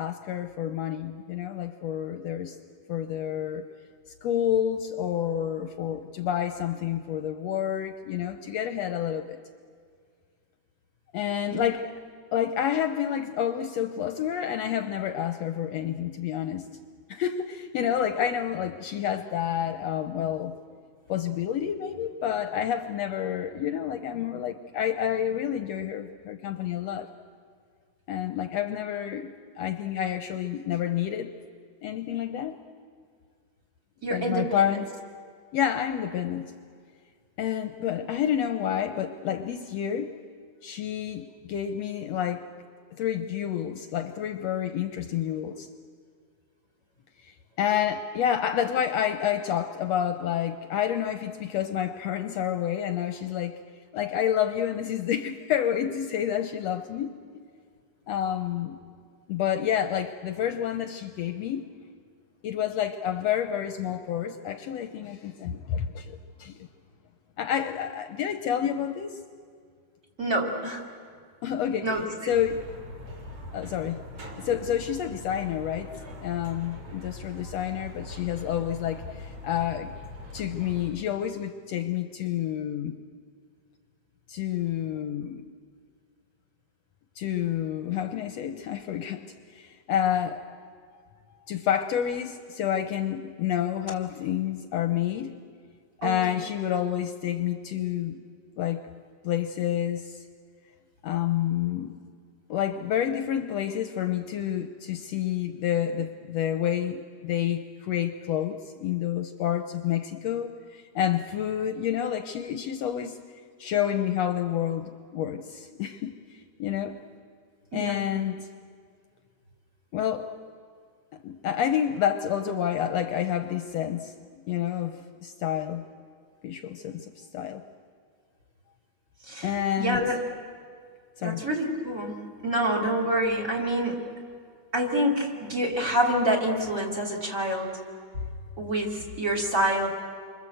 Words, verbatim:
ask her for money, you know, like for their s- for their schools or for to buy something for their work, you know, to get ahead a little bit. And like like I have been like always so close to her, and I have never asked her for anything, to be honest. You know, like I know like she has that um, well possibility maybe, but I have never, you know, like I'm more like I I really enjoy her her company a lot, and like I've never, I think I actually never needed anything like that. You're Like my independent. parents, yeah, I'm independent. And but I don't know why, but like this year, she gave me like three jewels, like three very interesting jewels. And yeah, I- that's why I, I talked about like I don't know if it's because my parents are away and now she's like like I love you and this is their way to say that she loves me. Um, but yeah, like the first one that she gave me, it was like a very very small purse. Actually, I think I can send a picture to you. I, I, I did I tell you about this? No. Okay, No. so uh, sorry. So so she's a designer, right? Um, industrial designer, but she has always like uh, took me. She always would take me to to to how can I say it? I forgot. Uh, to factories so I can know how things are made. And she Okay. would always take me to like places, um, like very different places for me to to see the, the the way they create clothes in those parts of Mexico and food. You know, like she she's always showing me how the world works. You know, Yeah. and well, I I think that's also why I, like I have this sense, you know, of style, visual sense of style. Yeah, And that, sorry. that's really cool. No, don't worry. I mean, I think you, having that influence as a child with your style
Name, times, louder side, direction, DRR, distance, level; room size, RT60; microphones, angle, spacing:
voice 1, 0.0-2.6 2.9-3.6 4.2-9.4 11.1-11.9 12.3-16.8 17.1-20.6 21.1-27.1 28.1-29.3 29.6-31.3 31.8-32.6 34.1-34.9 35.5-36.5 37.4-40.1 40.6-42.4 43.0-45.7 47.2-53.6 53.9-57.1 58.1-58.8 59.3-61.6 62.4-66.7 67.4-69.2 71.4-72.0 72.3-72.6 73.5-74.0 74.4-75.9 76.2-79.9 80.3-83.0 84.3-85.5 87.2-89.3 89.5-90.5 91.5-95.3 96.0-98.2 98.6-98.9 99.2-100.3 101.0-102.0 102.5-113.2 113.6-116.1 116.6-117.0 117.7-118.5 119.9-120.3 121.2-124.1 124.5-125.8 126.4-127.6 129.4-130.1 131.2-131.4, left 10 dB, 70° left, 8 dB, 1.8 m, -29 dB
voice 2, 34.0-34.5 70.2-70.8 71.8-72.3 96.0-96.4 117.7-118.0 129.2-130.2 131.2-134.0 134.7-137.7 138.6-139.9, equal, 25° right, 1 dB, 3.2 m, -27 dB
sound 1, 72.3-80.9, left 1 dB, 55° right, 4.1 m, -42 dB
29.0 x 25.0 x 7.9 m, 2.1 s
omnidirectional pair, 3.4 m